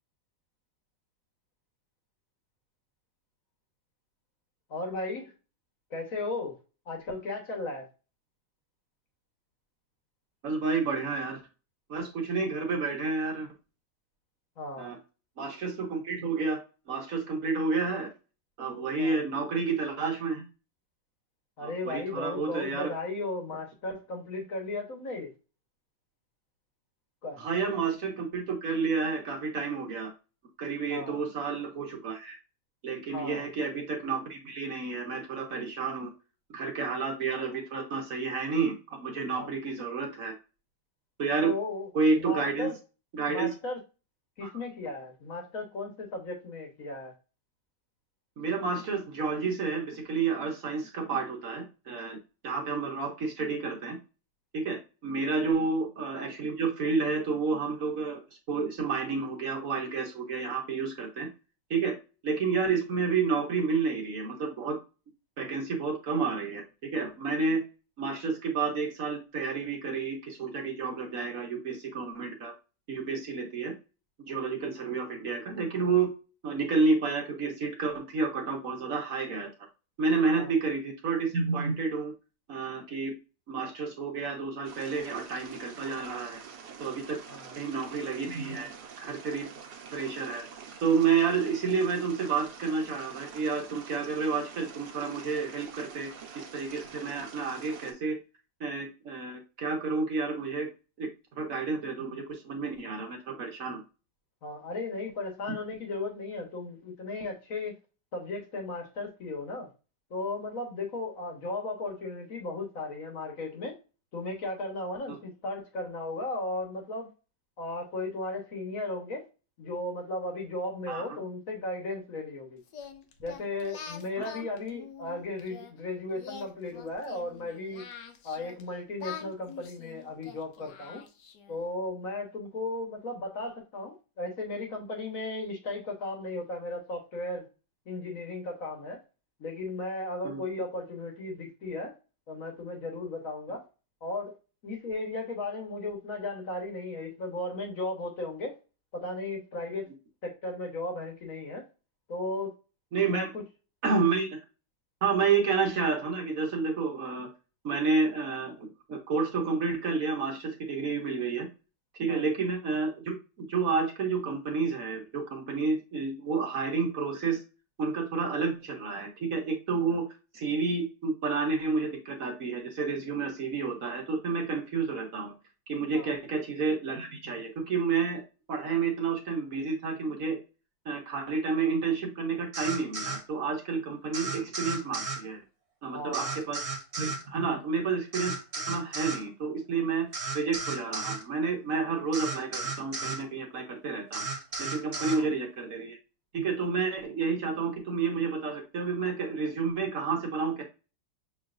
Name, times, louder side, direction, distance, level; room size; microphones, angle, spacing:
voice 1, 4.7-5.3 5.9-6.6 6.9-7.9 14.6-14.9 19.0-19.2 21.6-25.3 27.2-27.5 30.9-31.2 33.1-33.5 39.3-39.5 41.4-41.9 42.2-42.7 43.3-43.8 44.4-47.1 55.4-55.6 80.4-80.5 87.3-87.6 104.4-107.8 108.1-109.7 110.1-113.7 114.1-117.1 117.6-119.2 119.6-122.6 123.2-127.8 128.2-131.0 131.5-137.5 137.9-139.0 139.4-141.9 142.3-143.6 144.0-144.3 144.6-148.6 148.9-149.9 150.2-151.6 152.1-152.5 153.1-153.4 162.1-162.3 175.9-176.2 185.9-186.4 194.9-195.3, left 2 dB, 55° left, 1.4 m, -35 dB
voice 2, 10.4-11.4 11.9-13.5 14.8-15.0 15.4-16.6 16.9-18.1 18.6-20.4 21.6-22.9 27.4-30.1 30.6-32.4 32.8-36.1 36.5-40.3 41.2-41.5 41.9-42.7 43.1-43.5 44.4-44.5 48.4-52.2 52.4-54.0 54.5-58.2 58.5-61.3 61.7-61.9 62.2-64.8 65.4-66.6 66.9-67.6 68.0-72.5 72.9-73.7 74.3-76.1 76.4-79.5 80.0-82.1 82.5-83.1 83.5-86.4 86.8-87.2 87.6-88.7 89.0-89.5 89.9-90.4 90.8-98.2 98.6-100.7 101.0-101.1 101.4-103.8 115.1-115.2 120.9-121.2 124.2-124.3 140.2-140.4 152.9-153.3 153.8-154.4 155.0-157.3 157.6-161.5 162.0-163.1 163.5-167.4 167.8-170.1 170.3-175.3 175.7-178.2 178.5-180.4 180.8-185.4 185.8-186.7 187.0-188.4 188.7-190.1 190.3-194.2 194.6-196.0 196.3-200.6, right 4 dB, 55° right, 1.2 m, -30 dB
sound 1, 84.6-97.9, right 6 dB, 75° right, 1.4 m, -46 dB
Singing, 122.7-125.7 126.1-128.6 129.0-131.6, left 7 dB, 80° left, 1.3 m, -45 dB
sound 2, 182.5-183.2 184.1-185.2 186.1-187.2 188.1-189.2 190.1-191.2 192.1-193.2 194.1-195.2, right 3 dB, 35° right, 0.5 m, -34 dB
6.2 x 3.1 x 2.5 m
omnidirectional pair, 1.8 m